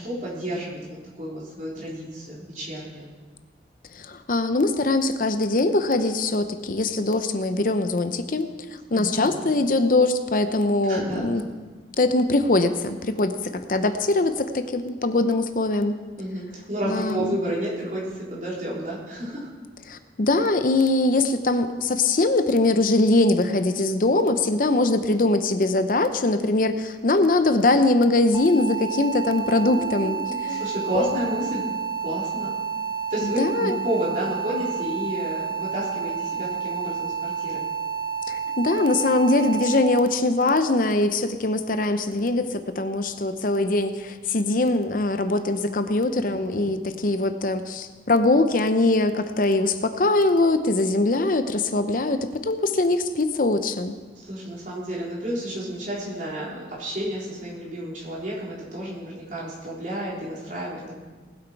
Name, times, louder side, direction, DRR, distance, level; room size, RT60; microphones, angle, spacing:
voice 1, 0.0-3.1 8.9-9.4 10.9-11.3 16.2-19.5 29.6-31.6 32.0-32.5 33.1-37.6 46.3-46.8 54.2-61.0, equal, 45° right, -6 dB, 3.9 m, -31 dB
voice 2, 3.9-11.4 12.0-16.0 16.9-17.4 19.9-30.6 31.0-31.1 33.2-33.8 38.3-52.2 52.4-53.9, left 2 dB, 50° left, 9 dB, 0.7 m, -22 dB
sound 1, 28.3-39.8, right 6 dB, 20° right, 1.6 m, -30 dB
19.5 x 8.1 x 4.6 m, 1.4 s
head